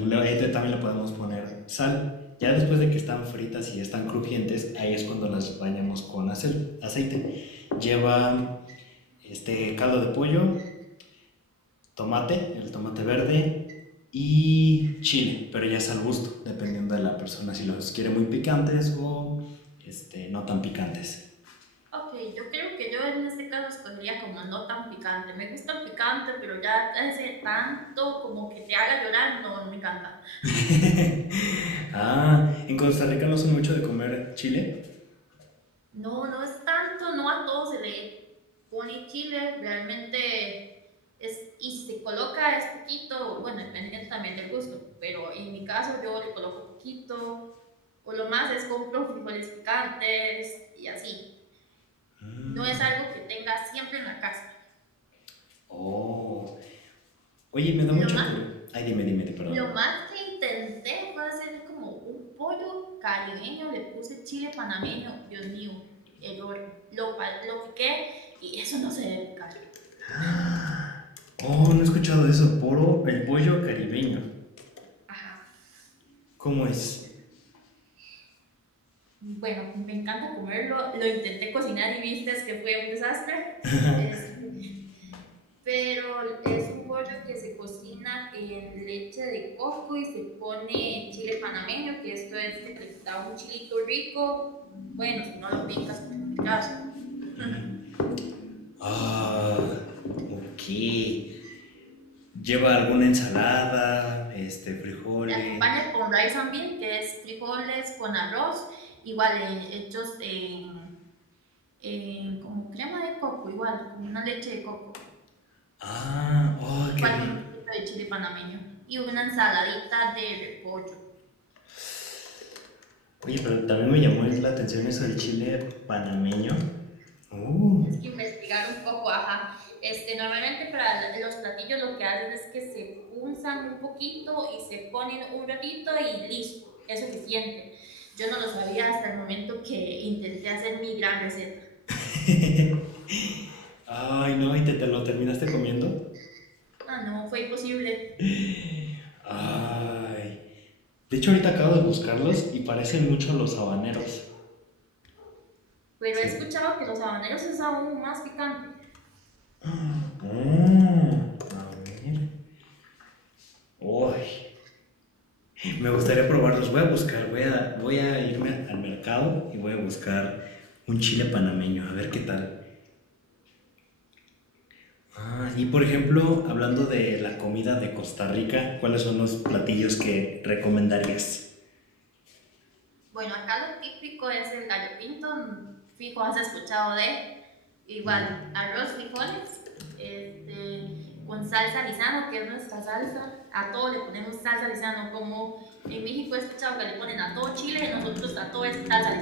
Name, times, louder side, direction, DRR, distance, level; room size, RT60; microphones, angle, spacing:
voice 1, 0.0-2.1 2.4-8.5 9.2-10.6 12.0-13.6 14.1-19.4 19.8-21.2 30.4-34.7 43.4-43.5 52.2-52.8 55.7-56.5 57.5-58.4 58.7-59.6 64.8-64.9 70.0-71.0 71.4-74.3 76.4-77.0 83.6-85.3 86.4-86.6 87.9-88.1 90.7-90.8 92.6-92.7 94.8-95.2 95.5-96.6 97.0-102.0 102.3-105.6 115.8-117.3 121.7-122.6 123.2-126.7 127.3-128.0 141.9-146.0 148.2-150.4 151.1-154.4 155.2-155.3 156.2-156.3 159.6-162.3 163.8-164.4 165.6-170.6 170.9-172.5 175.1-181.4 188.0-188.2 189.8-190.0 190.3-191.5 193.0-193.1 195.8-196.1 197.2-199.1, left 2 dB, 75° left, 4 dB, 0.4 m, -25 dB
voice 2, 21.9-30.7 35.9-38.1 38.7-40.6 41.2-41.3 41.6-47.4 48.1-50.5 50.8-51.2 52.5-54.5 57.9-58.3 59.5-65.8 66.2-69.6 70.2-70.4 75.1-75.5 78.0-78.2 79.2-83.5 84.0-84.2 84.6-84.7 85.7-94.5 95.0-96.0 96.4-96.7 97.4-97.6 101.4-101.5 105.3-110.9 111.8-114.8 116.8-117.4 117.7-120.9 127.8-136.5 136.9-141.7 145.5-145.6 146.2-146.3 146.9-148.2 153.9-154.0 156.0-158.7 183.1-185.6 186.0-187.3 187.9-189.5 190.0-190.9 191.3-199.2, right 3 dB, 80° right, 3 dB, 0.4 m, -31 dB
2.2 x 2.0 x 3.0 m, 0.93 s
head